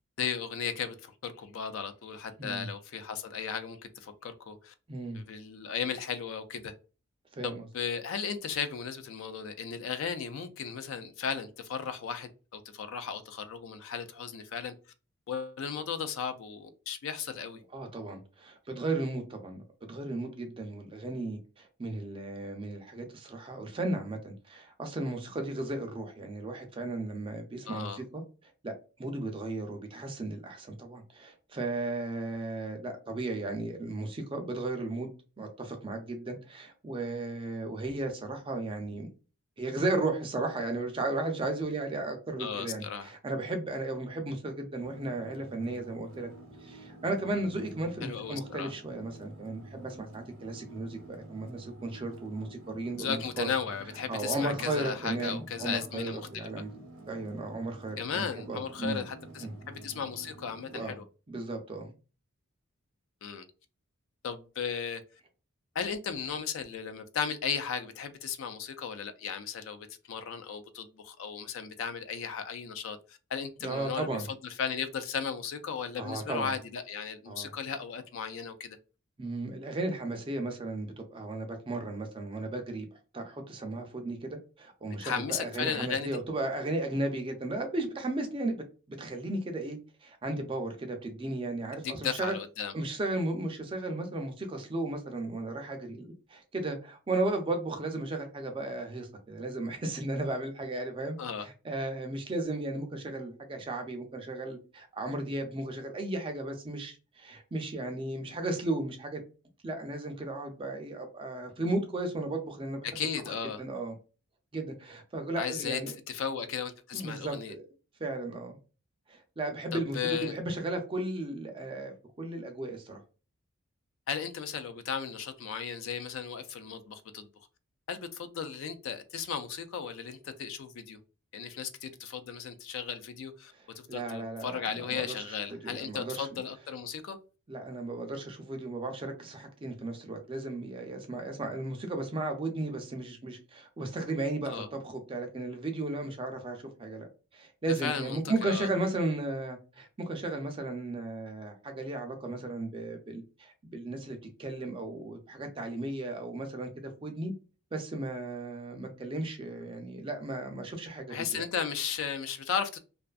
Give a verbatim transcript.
زي أغنية كده بتفكّركم ببعض على طول، حتى إمم. لو في حصل أي حاجة ممكن تفكّركم إمم. بالأيام الحلوة وكده. فاهم طب قصدك. هل أنت شايف بمناسبة الموضوع ده، إن الأغاني ممكن مثلًا فعلًا تفرّح واحد أو تفرّحه أو تخرّجه من حالة حزن فعلًا، والّا الموضوع ده صعب ومش بيحصل أوي؟ آه طبعًا، بتغيّر الmood طبعًا، بتغيّر الmood جدًا، والأغاني من ال من الحاجات الصراحة أو الفن عامةً، أصلًا الموسيقى دي غذاء الروح، يعني الواحد فعلًا لمّا بيسمع آه. موسيقى لأ، موده بيتغيّر وبيتحسّن للأحسن طبعًا، ف لأ طبيعي يعني الموسيقى بتغيّر الmood، وأتّفق معاك جدًا، و وهي الصراحة يعني هي غذاء الروح الصراحة يعني مش عا الواحد مش عايز يقول يعني أكتر من آه كده يعني، الصراحة. أنا باحب أنا باحب الموسيقى جدًا وإحنا عيلة فنية زي ما قُلت لك. أنا كمان ذوقي كمان في حلو أوي الموسيقى مختلف الصراحة. شوية مثلًا كمان، باحب أسمع ساعات الclassic music بقى اللي هم الناس الconcerto والموسيقارين ذوقك والموسيقار متنوع، بتحب آه، تسمع وعمر كذا خيرت حاجة أو كمان، كذا عمر أزمنة خيرت مختلفة. والعالم دي، أيوه آه، عمر خيرت كمان كمان، باحبه أوي، عمر خيرت إمم، حتى بتس إمم، بتحب تسمع موسيقى عامةً آه، حلوة. بالضبط آه. إمم. طب هل أنت من النوع مثلًا اللي لمّا بتعمل أي حاجة بتحب تسمع موسيقى والّا لأ؟ يعني مثلًا لو بتتمرّن أو بتطبخ أو مثلًا بتعمل أي ح أي نشاط، هل أنت من آه النوع اللي طبعًا، بيفضّل فعلًا يفضل سامع موسيقى والّا آه بالنسبة له طبعًا، عادي لأ، يعني آه. الموسيقى ليها أوقات معيّنة وكده؟ إمم، الأغاني الحماسية مثلًا بتبقى وأنا باتمرّن مثلًا، وأنا باجري باحط أحط السماعة في ودني كده، وأقوم مشغّل بقى بتحمّسك أغاني فعلًا الأغاني حماسية، دي؟ وتبقى أغاني أجنبي جدًا، لأ مش بتحمّسني يعني بت بتخلّيني كده إيه، عندي power كده بتدّيني يعني عارف تدّيك أصل مش دَفعة هاشغّل لقدّام. مش هاشغّل م مش هاشغّل مثلًا موسيقى slow مثلًا وأنا رايح أجري كده، وأنا واقف باطبخ لازم أشغّل حاجة بقى هيصة كده، لازم أحس إن أنا باعمل حاجة يعني فاهم، آه. آآ مش لازم يعني ممكن أشغّل حاجة شعبي، ممكن أشغّل عمرو دياب، ممكن أشغّل أي حاجة بس مش مش يعني مش حاجة slow مش حاجة لأ، لازم كده أقعد بقى إيه، أبقى في mood كويس وأنا باطبخ، لإن أنا باحب أكيد الطبخ آه. جدًا آه، جدًا. فلأ عايز زي ت يعني تفوّق كده وأنت بتسمع بالضبط، الأغنية. فعلًا آه. لأ، باحب طب الموسيقى دي، باحب أشغّلها في كل آآ، في كل الأجواء الصراحة. هل أنت مثلًا لو بتعمل نشاط معيّن زي مثلًا واقف في المطبخ بتطبخ، هل بتفضّل إن أنت تسمع موسيقى والّا إن أنت تشوف فيديو؟ يعني في ناس كتير تفضّل مثلًا تشغّل فيديو وتفضل لا، لا، لا، تتفرّج لأ، عليه ما ما وهي أقدرش أشوف شغّالة، فيديو، هل لأ، ما أنت أقدرش بتفضّل أكتر الموسيقى؟ لأ، أنا ما باقدرش أشوف فيديو، ما باعرفش أركّز في حاجتين في نفس الوقت، لازم يا يا أسمع أسمع الموسيقى باسمعها بودني بس مش مش وباستخدم عيني بقى في آه. الطبخ وبتاع، لكن الفيديو لأ، مش هاعرف أشوف حاجة لأ. ده لازم فعلًا يعني ممكن منطقي ممكن آه. أشغّل مثلًا ممكن أشغّل مثلًا حاجة ليها علاقة مثلًا ب بال بالناس اللي بتتكلّم أو بحاجات تعليمية أو مثلًا كده في ودني، بس ما ما اتكلّمش يعني لأ، ما ما أشوفش حاجة باحس فيديو إن لأ. أنت مش مش بتعرف تت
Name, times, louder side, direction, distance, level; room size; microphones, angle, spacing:
voice 1, 0.2-4.7 5.1-6.7 7.4-14.7 15.3-17.6 27.7-28.0 42.4-43.1 48.0-48.7 53.0-56.5 58.0-61.0 63.2-63.4 64.2-65.0 65.8-74.2 74.6-78.8 85.0-86.1 91.8-92.7 101.2-101.5 112.8-113.6 115.4-115.8 116.1-117.5 119.7-120.4 124.1-127.3 127.9-131.0 131.3-137.2 144.5-144.7 147.8-148.7 161.1-162.8, left 7 dB, 60° left, 0.3 m, -35 dB
voice 2, 4.9-5.2 7.4-7.6 17.7-28.2 28.6-35.1 35.4-39.1 39.6-46.3 46.6-53.5 54.1-56.7 57.1-59.0 59.4-59.5 60.7-61.0 61.3-61.9 73.6-74.3 76.0-76.5 77.3-77.5 79.2-82.9 83.1-92.3 92.7-101.2 101.4-109.2 109.6-112.9 113.3-113.9 114.5-115.9 116.9-117.6 118.0-118.6 119.1-123.0 133.5-133.6 133.9-135.3 135.6-136.3 137.5-156.7 157.0-157.3 157.7-161.4, right 2 dB, 25° right, 0.4 m, -35 dB
sound 1, 44.8-60.9, right 2 dB, 60° right, 0.7 m, -49 dB
2.5 x 2.3 x 2.2 m
head